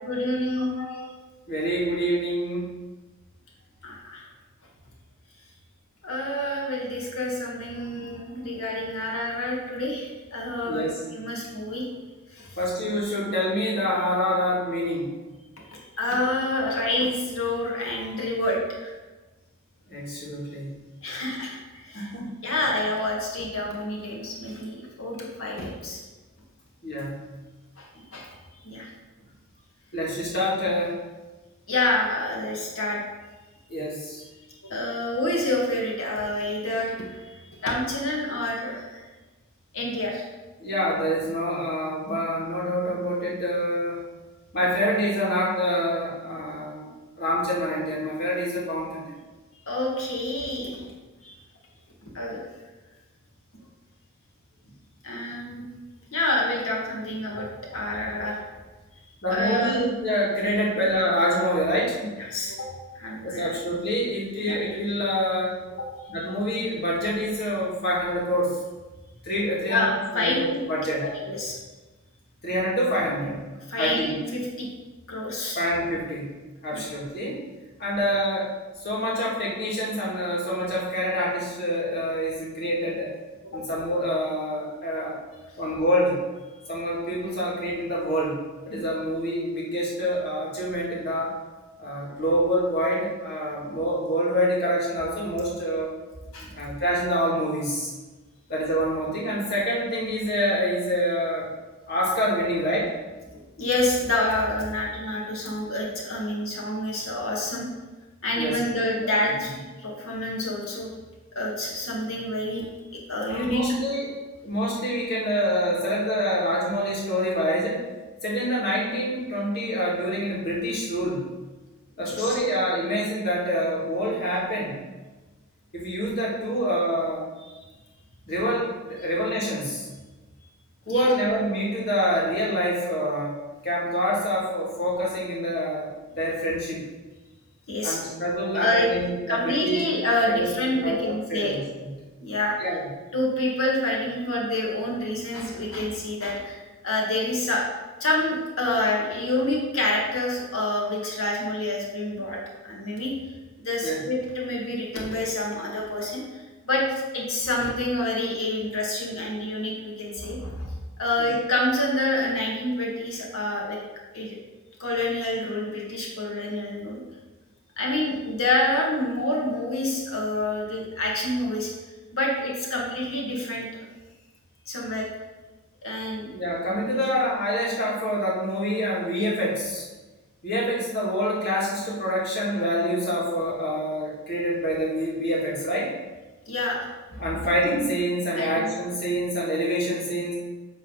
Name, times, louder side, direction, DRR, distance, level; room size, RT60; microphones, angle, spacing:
voice 1, 0.0-0.8 3.8-4.3 6.0-11.8 12.3-12.6 15.7-18.9 21.0-22.1 22.4-26.0 27.8-28.3 28.6-28.9 31.7-33.0 34.6-39.0 39.7-40.2 49.7-50.9 51.2-51.3 52.1-52.4 55.0-55.6 56.1-58.6 59.3-59.8 62.0-62.7 63.0-63.5 64.4-64.6 65.8-65.9 69.6-70.6 71.0-71.6 73.7-74.7 75.1-75.6 76.7-76.8 83.5-83.6 96.3-96.5 103.3-107.7 108.2-109.5 109.8-110.9 111.4-112.6 113.1-113.6 122.0-122.3 127.4-127.5 130.9-131.1 137.7-138.0 138.6-138.9 139.3-141.6 142.2-142.6 143.1-147.7 148.0-153.1 153.6-160.7 161.0-163.8 164.1-164.4 164.8-167.0 167.8-171.7 172.1-173.7 174.7-175.1 175.8-176.3 186.5-187.4 188.3-188.7, left 1 dB, 80° left, -2 dB, 1.9 m, -28 dB
voice 2, 1.5-2.7 8.4-8.5 10.6-10.9 12.6-15.1 19.9-20.7 21.9-22.3 26.8-27.3 29.9-31.0 33.7-34.2 40.6-44.0 44.5-49.1 59.2-62.0 63.2-65.6 66.1-68.6 69.2-69.9 70.1-71.1 72.4-73.4 73.8-74.2 75.5-76.3 76.6-77.4 77.8-78.5 78.8-83.1 83.5-85.2 85.6-86.2 86.7-91.3 91.8-95.9 96.5-97.9 98.5-101.5 101.9-102.9 108.3-108.6 113.3-114.1 114.4-117.9 118.2-121.3 122.0-124.8 125.7-127.3 128.3-129.9 130.9-133.4 133.6-136.8 137.8-139.8 140.2-140.5 140.8-141.9 142.6-142.9 153.8-154.0 161.2-161.3 176.3-179.9 180.4-185.9 187.2-190.3, equal, 50° left, -5 dB, 2.4 m, -26 dB
8.3 x 3.9 x 5.7 m, 1.2 s
head